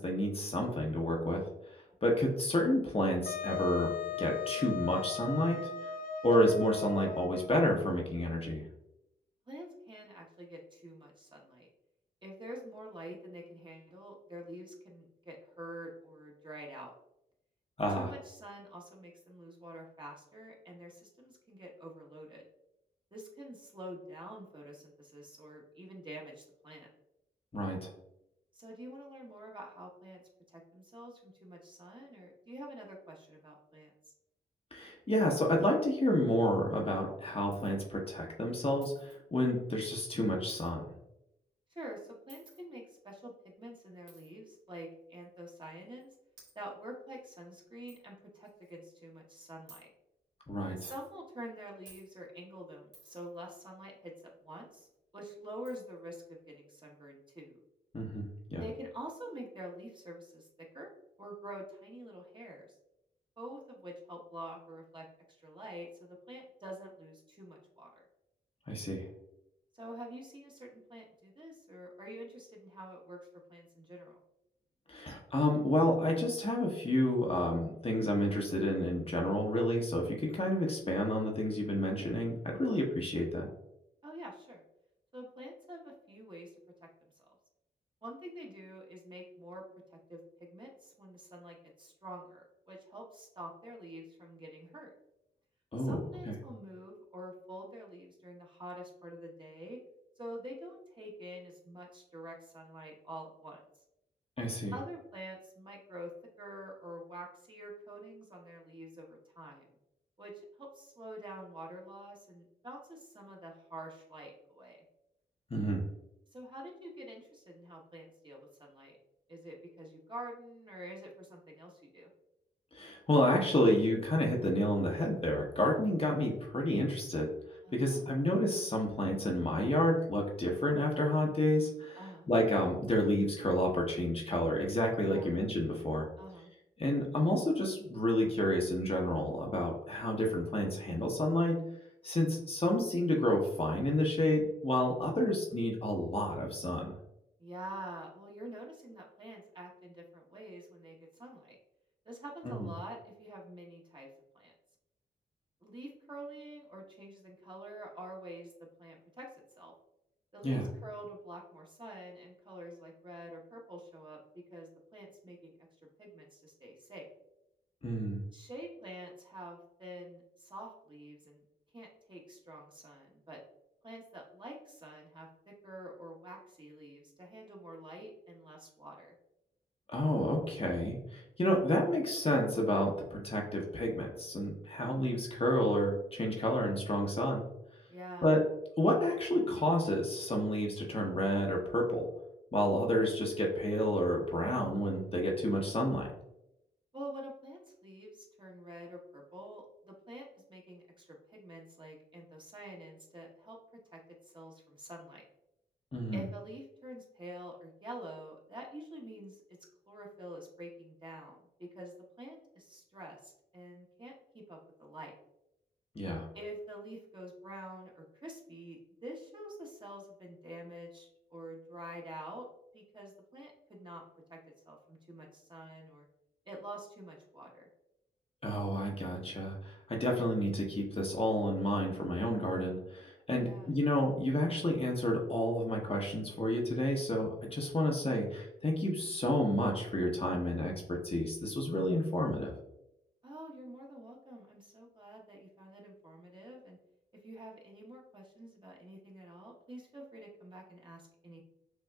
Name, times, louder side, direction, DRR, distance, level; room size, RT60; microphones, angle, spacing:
voice 1, 0.0-1.4 1.7-3.9 4.2-5.6 6.2-8.6 17.8-18.1 27.5-27.9 34.7-40.9 50.5-50.9 57.9-58.2 58.5-58.6 68.7-69.0 74.9-83.5 95.7-96.3 104.4-104.7 115.5-115.8 122.7-136.1 136.8-141.6 142.0-147.0 152.4-152.7 160.4-160.7 167.8-168.2 179.9-187.5 188.2-188.4 188.8-192.1 192.5-196.1 205.9-206.2 215.9-216.3 228.4-242.5, left 1 dB, 30° left, 0 dB, 0.9 m, -30 dB
Wind instrument woodwind instrument, 3.3-7.6, left 6 dB, 50° left, 0.5 m, -38 dB
voice 2, 9.5-11.7 12.2-16.9 17.9-22.4 23.1-26.9 28.5-30.2 30.5-33.9 41.7-46.1 46.5-49.9 50.8-54.9 55.1-57.6 58.6-60.9 61.2-62.8 63.4-68.0 69.7-73.2 73.5-74.2 84.0-84.6 85.1-86.5 86.8-86.9 88.0-89.6 89.9-94.9 95.8-99.8 100.2-103.6 104.7-106.1 106.4-109.7 110.2-114.8 116.3-119.0 119.3-122.1 127.6-128.2 132.0-132.3 135.0-135.4 136.2-136.5 147.4-151.6 152.0-154.1 154.3-154.5 155.6-159.7 160.3-164.2 164.5-165.5 166.0-167.1 168.3-171.4 171.7-173.4 173.8-179.1 187.9-188.3 196.9-203.6 203.9-204.0 204.3-205.2 206.1-209.6 209.9-215.1 216.3-222.5 222.7-224.0 224.3-224.4 224.7-226.0 226.5-227.7 233.4-233.7 243.2-246.8 247.2-251.4, right 1 dB, 25° right, -1 dB, 1.1 m, -48 dB
Coin (dropping), 37.5-37.8 38.8-39.2 40.5-40.7 42.3-42.6 44.1-44.3 45.2-45.3 46.0-46.1 46.4-46.5 47.1-47.2 47.5-47.6 47.9-48.0 48.4-48.8 49.7-49.8 50.6-51.1 51.8-52.1 52.9-53.3 54.9-55.0 55.6-55.8, right 4 dB, 90° right, 1.1 m, -54 dB
6.3 x 2.3 x 2.3 m, 0.82 s
supercardioid pair, 45°, 18 cm